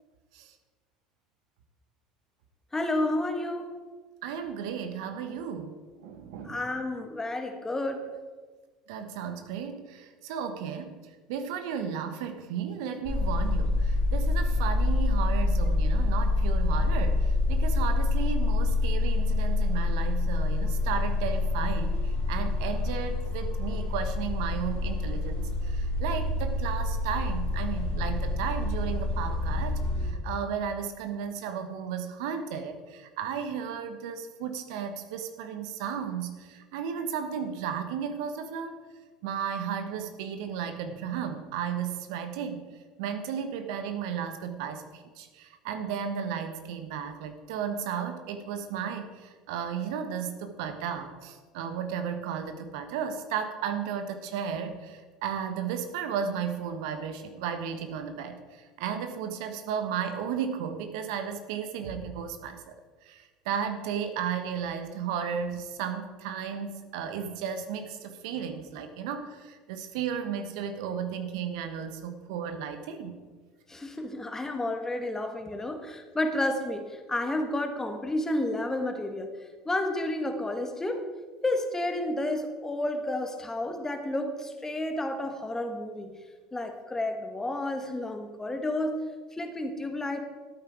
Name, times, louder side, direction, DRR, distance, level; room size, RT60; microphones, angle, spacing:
voice 1, 2.7-3.9 6.4-8.2 73.7-79.4 79.6-81.1 81.4-86.1 86.5-89.0 89.3-90.2, left 1 dB, 15° left, 6 dB, 1.7 m, -31 dB
voice 2, 4.2-6.6 8.9-11.0 11.3-22.0 22.3-38.7 39.2-42.6 43.0-58.4 58.8-62.7 63.0-73.2, right 7 dB, 70° right, 8 dB, 1.2 m, -34 dB
sound 1, 13.0-30.1, left 2 dB, 50° left, 3.1 m, -27 dB
13.0 x 8.7 x 4.9 m, 1.4 s
hypercardioid pair, 75°, 3 cm